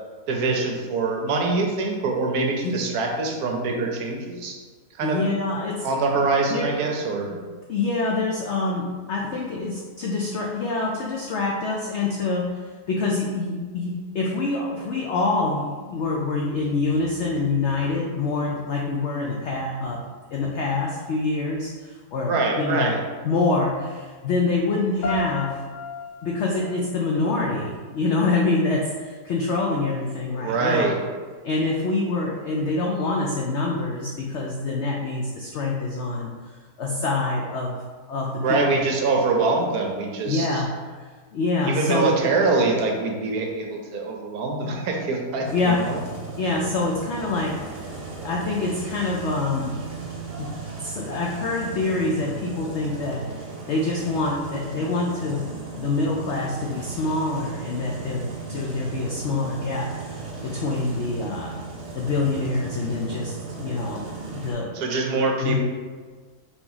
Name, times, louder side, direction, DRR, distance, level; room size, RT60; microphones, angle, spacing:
voice 1, 0.3-4.6 5.0-5.2 5.8-7.3 22.3-23.0 30.3-31.0 38.4-40.6 41.6-46.0 64.7-65.6, right 3 dB, 70° right, 1 dB, 1.0 m, -24 dB
voice 2, 5.0-5.9 6.5-6.7 7.3-7.4 7.7-20.0 20.3-23.0 23.2-25.6 26.2-30.9 31.4-36.3 36.8-37.8 38.1-38.8 40.3-40.7 41.3-42.1 45.5-45.8 46.4-49.7 50.4-50.5 50.8-55.4 55.8-61.6 61.9-63.3 63.6-64.7 65.4-65.5, left 3 dB, 85° left, -2 dB, 0.6 m, -26 dB
sound 1, 25.0-28.0, left 3 dB, 60° left, 0.9 m, -35 dB
sound 2, 45.4-64.5, right 4 dB, 50° right, 1.3 m, -36 dB
4.1 x 2.9 x 3.8 m, 1.5 s
omnidirectional pair, 1.8 m